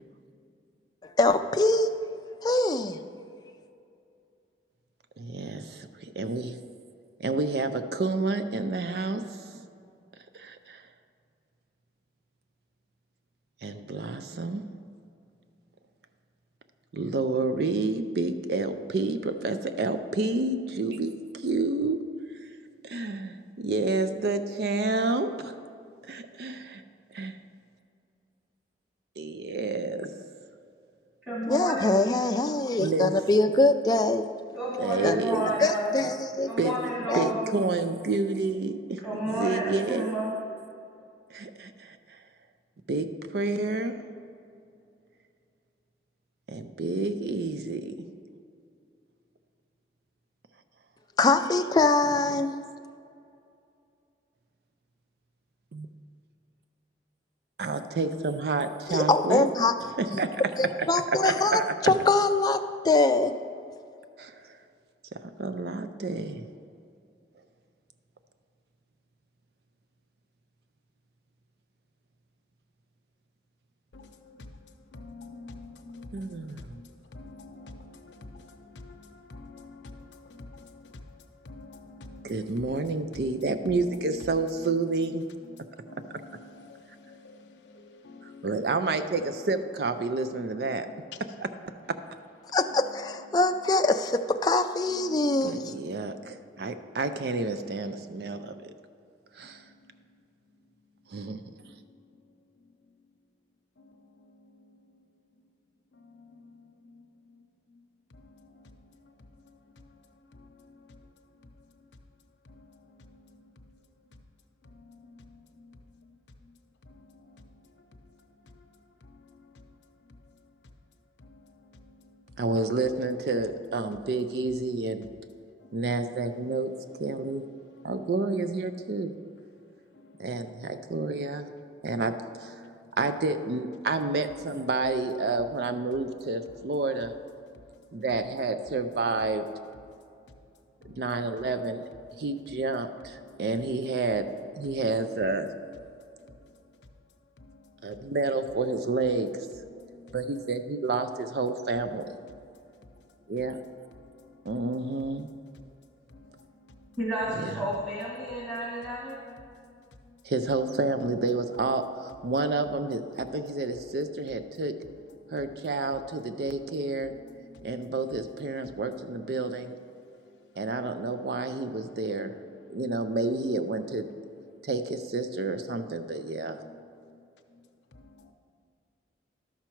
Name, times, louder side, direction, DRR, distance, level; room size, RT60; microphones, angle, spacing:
voice 1, 1.2-2.0 2.4-3.0 31.5-34.2 35.0-36.5 37.1-37.3 51.2-52.5 58.9-59.7 60.6-63.3 92.5-95.7, left 2 dB, 20° left, 7 dB, 0.3 m, -24 dB
voice 2, 5.2-6.6 7.2-9.2 10.3-10.9 13.6-14.6 16.9-22.0 22.8-25.5 26.1-26.8 27.1-27.3 29.2-30.3 32.8-33.1 34.8-35.6 36.0-36.1 36.6-36.8 37.1-39.0 39.3-40.1 41.3-42.2 42.9-44.0 46.5-47.9 55.7-55.9 57.6-59.5 60.0-60.4 61.2-61.7 64.2-64.5 65.4-66.4 76.1-76.7 82.2-85.2 88.2-90.9 91.4-91.7 95.4-98.7 99.4-99.6 101.1-101.4 122.4-125.1 125.7-126.7 127.0-127.5 127.8-129.1 130.2-131.5 131.8-132.1 132.4-132.5 133.0-137.1 137.9-139.5 140.8-141.8 142.2-144.3 144.6-145.5 147.8-149.3 150.1-152.1 153.3-153.6 154.5-155.3 157.4-157.7 160.2-164.7 165.3-167.1 167.6-169.7 170.6-172.3 172.7-174.1 174.6-176.6, right 3 dB, 65° right, 10 dB, 0.4 m, -29 dB
voice 3, 31.3-31.9 34.5-36.0 36.5-37.6 39.0-40.4 157.0-159.2, right 1 dB, 5° right, -7 dB, 1.4 m, -31 dB
voice 4, 74.9-76.4 77.1-80.9 81.5-82.4 85.9-87.4 87.8-88.5, left 2 dB, 85° left, 3 dB, 0.6 m, -47 dB
12.5 x 5.8 x 4.5 m, 2.5 s
head